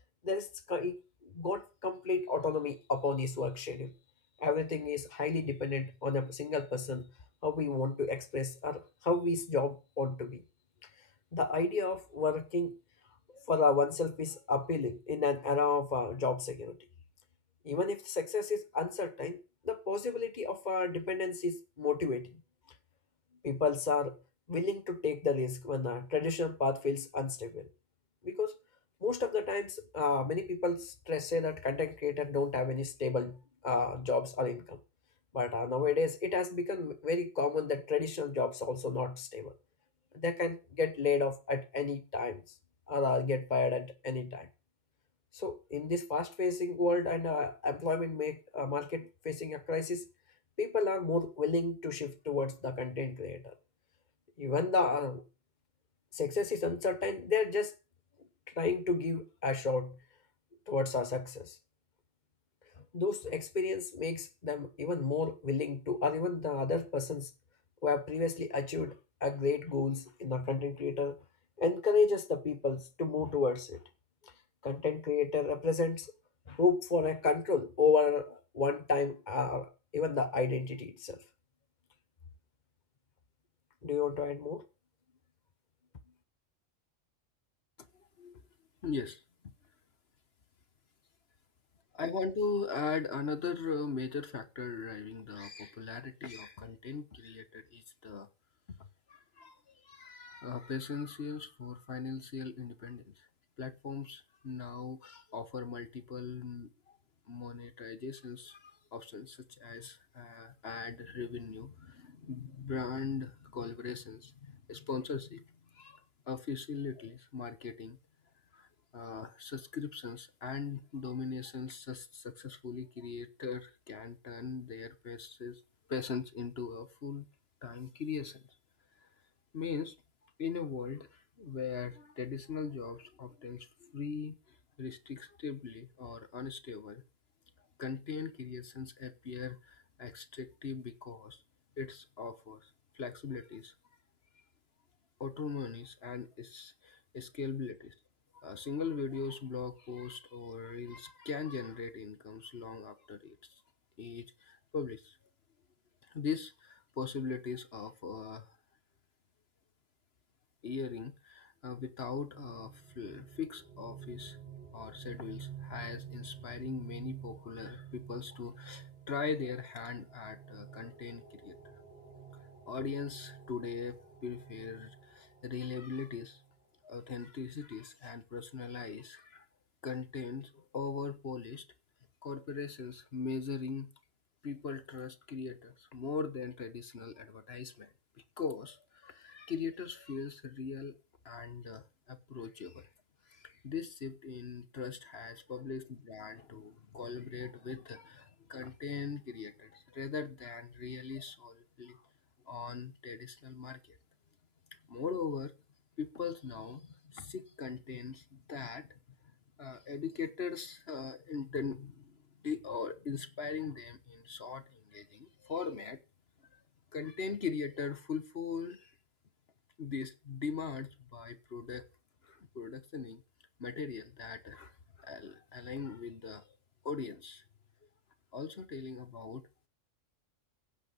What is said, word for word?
There is ki- got complete autonomy upon his work schedule. Everything is highly dependent on a single person, how we want to express or how his job want to be. The idea of working for uh, oneself is appealing in an era of uh, job security. Even if success is uncertain, the possibility of uh, dependence is motivating. People are willing to take the risk when the traditional path feels unstable. Because most of the times, uh, many people stress say that content creator don't have any stable uh, jobs or income. But uh, nowadays, it has become very common that traditional jobs also not stable. They can get laid off at any times or uh, get fired at any time. So in this fast-facing world and uh, employment make uh, market facing a crisis, people are more willing to shift towards the content creator. Even the uh, success is uncertain, they're just trying to give a shot towards our success. Those experience makes them even more willing to, or even the other persons who have previously achieved a great goals in the content creator encourages the peoples to move towards it. Content creator represents hope for a control over one time or even the identity itself. Do you want to add more? Yes, I want to add another uh, major factor driving the popularity of content creator is the uh, patience for financial independence. Platforms now offer multiple monetizations options such as uh, ad revenue, brand collaborations, sponsorship, affiliates, marketing, uh, subscriptions, and dominations. Sus- successfully creator can turn their passions passions into a full-time creation. Means in a world where traditional jobs often free, restrictively or unstable, content creations appear attractive because it offers flexibilities, autonomy, and is- scalability. A single video's blog post or reels can generate incomes long after it's is published. These possibilities of uh, earning uh, without a f- fixed office or schedules has inspiring many popular peoples to try their hand at uh, content creator. Audience today prefer reliabilities, authenticities, and personalized content over polished corporations measuring people trust creators more than traditional advertisement because creators feels real and uh, approachable. This shift in trust has published brand to collaborate with content creators rather than really solely on traditional market. Moreover, people now seek contents that uh, educators uh, intend or inspiring them in short engaging format. Content creator fulfill this demands by product productioning material that al- align with the audience. Also telling about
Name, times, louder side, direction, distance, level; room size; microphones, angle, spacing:
voice 1, 0.2-1.0 1.3-3.9 4.4-7.1 7.4-10.4 11.3-12.7 13.5-16.8 17.6-19.4 19.6-22.3 23.4-24.1 24.5-27.7 28.2-28.5 29.0-33.4 33.6-34.8 35.3-39.5 40.1-42.4 42.9-44.5 45.3-50.0 50.6-53.5 54.4-55.2 56.1-57.7 58.5-60.0 60.7-61.6 62.9-67.3 67.8-68.9 69.2-71.1 71.6-73.8 74.6-76.1 76.5-81.2 83.8-84.6, left 4 dB, 40° left, 1.1 m, -32 dB
voice 2, 87.9-88.4 88.8-89.2 91.9-98.3 98.8-103.3 103.6-106.7 107.3-115.4 115.7-118.0 118.5-125.6 125.9-127.3 127.6-128.4 129.0-129.1 129.5-129.9 130.4-137.0 137.8-141.4 141.8-143.7 145.2-147.9 148.3-153.6 154.0-155.2 156.1-158.6 160.6-164.4 164.7-171.7 172.7-176.4 176.8-179.5 179.8-181.7 182.2-183.9 184.4-187.9 188.4-191.0 191.2-192.9 193.3-202.0 202.5-204.0 204.9-205.5 206.0-209.0 209.6-216.0 216.5-216.6 216.9-218.9 219.8-221.9 222.2-223.2 223.6-226.6 226.8-227.4 228.3-229.5, left 5 dB, 55° left, 1.4 m, -40 dB
sound 1, 161.8-176.5, right 9 dB, 5° right, 4.0 m, -50 dB
16.5 x 8.9 x 5.3 m
omnidirectional pair, 1.3 m